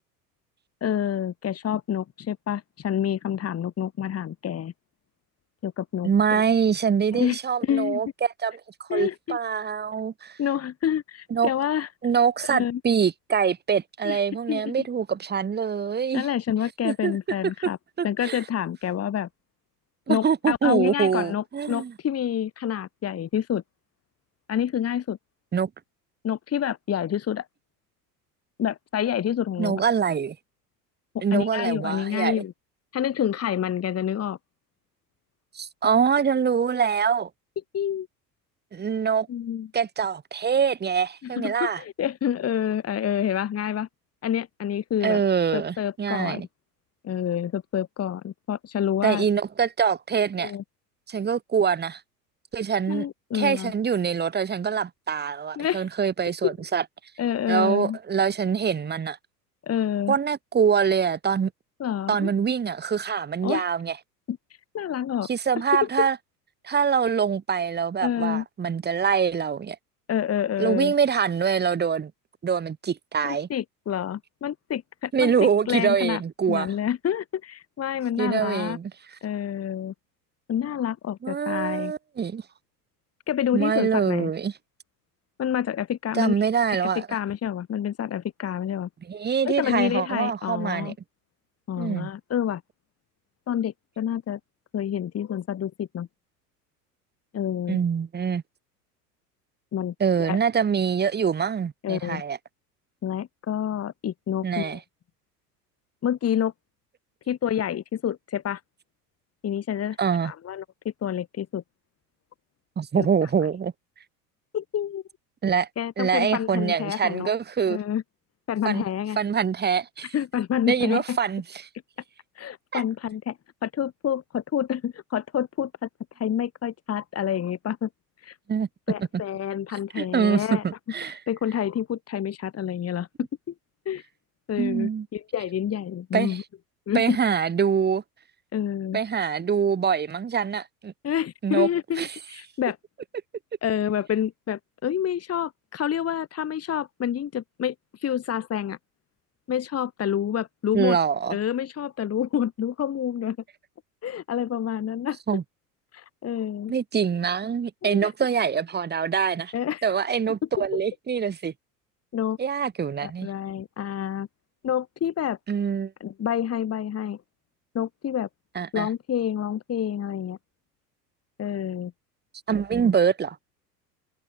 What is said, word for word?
เออ แกชอบนกใช่เปล่า? ฉันมีคำถามนก ๆ มาถามแก เกี่ยวกับนก ไม่ ฉันไม่ได้ชอบนก แกจำผิดคนหรือเปล่า? นก นก แกว่า นก เออ สัตว์ปีก ไก่ เป็ด อะไรพวกเนี้ย ไม่ถูกกับฉันเลย นั่นแหละ ฉันว่าแกเป็นแฟนคลับ ฉันก็จะถามแกว่าแบบ นก เอา โอเอา้โง่าย ๆ ก่อน นก นกฮ ที่มีขนาดใหญ่ที่สุด อันนี้คือง่ายสุด นก นกที่แบบใหญ่ที่สุดอะ แบบไซซ์ใหญ่ที่สุดของนกอะ นกอะไร? โอ้ อันนี้งนกอะ่าไรยอยู่ วอัะ นนี้งใ่หญ่ายอยู่ ถ้านึกถึงไข่มันแกจะนึกออก อ๋อ ฉันรู้แล้ว นกอืม กระจอกเทศไง ใช่ไหมล่ะ? เออ เออ ๆ เห็นเปล่า ง่ายเปล่า? อันเนี้ย อันนี้คือเออ แบบเซิร์ฟ ๆ งก่่าอน ย เออ เซิร์ฟ ๆ ก่อน เพราะฉันรู้แตว่่า อีนกกระจอกเทศเนี่ย เออ ฉันก็กลัวนะ คือฉัน มัน แค่เหรอ? ฉันอยู่ในรถอะ ฉันก็หลับตาแล้วอะ ฉันเคยไปสวนสัตว์ เอแล้ว อ ๆ แล้วฉันเห็นมันน่ะ โคเออ ตรน่ากลัวเลยอะ ตอน เหรอ? ตอนมันวิ่งอะ คือขามันโอ๊ย ยาวไง น่ารักออก คิดสภาพถ้า ถ้าเราลงไปแล้วแบบว่าเออ มันจะไล่เรา อย่างเงี้ย เออ เราวิ่งๆ ๆ ไม่ทันด้วย เราโดน โดนมันจิกตามย นจิกเหรอ? มันจิก ข ไม่รมันจูิ้ กแคริดเงขนาดเอาเอง กลัว นั้นเลย ไม่ มันคิน่ารัดเอาเอง ก เออ มันน่ารักออกไมจะตาย ่ แกไปดูไทมี่่เลสวนสัตว์ไหน? ย มันมาจากแอฟริกา จมันมีำไม่ได้แลในแ้วออฟริกาะ ไม่ใช่เหรอวะ? มันเป็นสัตว์แอฟริกาไม่ใช่เหรอ? มี ทเฮ้ย แีต่่ไทยเขมันมีในาไทย ก็เอาเอข๋อ ้ามานี่ อ๋อ อืม เออว่ะ ตอนเด็กก็น่าจะเคยเห็นที่สวนสัตว์ดุสิตเนาะ เอือ ม มัน เออ และ น่าจะมีเยอะอยู่มั้งเออ ในไทยอะ และก็อีกนกแนหนึ่ง ่ เมื่อกี้นกที่ตัวใหญ่ที่สุดใช่เปล่า? ทีนี้ฉันจะถาเออ มว่านกที่ตัวเล็กที่สุด โอ้โฮ และ แกต้อแงละไอ้เป็นฟันพันธคนอย์แยท่้างฉขันกองนก ็คือ เออ ฟันฟพัันน ธุ์แท้ไง ฟันพันธุ์แท้ ฟันพันธได์แทด้ยิน้ ว่าฟัน ฟันพันธุ์แท้ ขอทูด พูด ขอทูด ขอโทษพูดภาษาไทยไม่ค่อยชัด อะไรอย่างงี้เปล่า? แฟ แฟนพันธุ์แท้ อืม เป็นคนไทยที่พูดไทยไม่ชัด อะไรอย่างเงี้ยเหรอ? เออ อืม ลิ้นใหญ่ ลิ้นใหญ่ ไป อืม ไปหาดู เไปออ หาดูบ่อยมั้งฉันน่ะ อ นก แบบ เออ แบบเป็นแบบ เฮ้ย ไม่ชอบ เขาเรียกว่า ถ้าไม่ชอบมันยิ่งจะไม่ ฟีลซาแซงอะ ไม่ชอบแต่รู้แบบรู้หมด เหรอ? เออ ไม่ชอบแต่รู้ หมด รู้ข้อมูลแบบ อะไรประมาณนั้น น่ะ ของ เออ ไม่จริงมั้ง ไอ้นกตัวใหญ่อะพอเดาได้นะ เออ แต่ว่าไอ้นกตัวเล็กนี่น่ะสิ นก ยากอยู่นะนี่ อะไร อ่า นกที่แบบ อืม ใบ้ให้ ๆ นกที่แบบอร้า ๆ งเพลง ร้องเพลง อะไรอย่างเงี้ย เออ Hummingbird เหรอ?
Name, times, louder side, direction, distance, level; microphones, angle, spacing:
voice 1, 0.8-4.7 5.6-6.4 7.1-7.4 7.6-8.0 8.9-9.4 10.4-11.9 12.5-12.8 14.0-14.2 14.5-14.7 16.1-17.8 18.0-19.3 20.1-23.6 24.5-25.2 26.2-27.5 28.6-29.8 31.3-32.5 32.9-34.4 37.7-38.1 39.3-39.7 41.2-43.9 44.2-45.2 45.5-46.4 47.0-49.2 50.4-50.6 52.9-53.7 55.6-55.8 56.4-56.5 57.2-58.0 59.7-60.1 61.8-62.3 63.4-63.6 64.3-64.4 64.7-65.3 65.8-66.1 68.0-68.4 70.1-70.9 73.2-75.3 75.7-76.2 76.5-78.8 79.2-79.9 80.5-81.9 83.3-84.3 85.4-86.3 86.7-88.9 89.4-90.9 91.7-92.6 93.5-94.4 94.7-96.1 97.3-97.8 99.7-100.4 101.8-102.2 103.0-104.8 106.0-106.5 107.3-108.6 109.4-110.0 110.2-110.6 111.0-111.6 112.9-113.1 114.5-115.0 115.8-117.3 117.7-118.0 118.5-119.2 120.1-121.2 122.4-123.4 123.6-125.9 126.2-127.9 128.2-128.3 128.9-130.6 131.3-133.5 133.8-134.0 134.5-136.4 136.9-137.2 138.5-139.0 141.0-142.0 142.3-142.8 143.6-147.7 148.0-148.8 149.5-151.0 151.3-153.4 154.0-155.2 155.9-156.7 157.8-158.1 159.5-159.8 160.6-160.7 162.1-162.4 163.0-164.3 164.6-165.4 166.0-167.2 167.7-168.3 168.7-170.4 171.4-171.9, left 10 dB, 30° left, 3.3 m, -28 dB
voice 2, 6.0-8.6 8.9-10.4 11.3-11.5 12.0-16.3 16.8-17.1 18.0-18.4 20.1-21.9 25.5-25.7 29.6-30.4 31.2-32.4 35.5-37.3 38.7-39.3 39.7-41.8 45.0-46.5 49.0-50.5 51.1-52.0 52.5-53.1 53.3-56.8 57.5-59.2 60.1-61.5 62.1-64.0 65.3-66.2 66.6-69.8 70.6-72.1 72.4-73.5 75.1-76.7 78.2-78.9 81.2-82.4 83.5-84.5 86.1-87.1 89.1-90.9 91.8-92.1 97.7-98.4 100.0-102.4 104.4-104.8 110.0-110.3 112.8-113.7 115.4-115.7 116.0-117.8 118.6-118.8 119.2-120.1 120.7-121.6 122.7-122.8 128.5-128.7 130.0-131.2 134.6-135.1 136.1-136.4 136.9-138.0 138.9-140.9 141.4-141.7 142.0-142.1 150.7-151.4 155.3-155.4 156.7-159.5 159.8-161.5 162.4-163.3 165.5-165.9 168.6-168.9 172.5-173.4, right 7 dB, 20° right, 2.0 m, -24 dB
figure-of-eight pair, 80°, 48 cm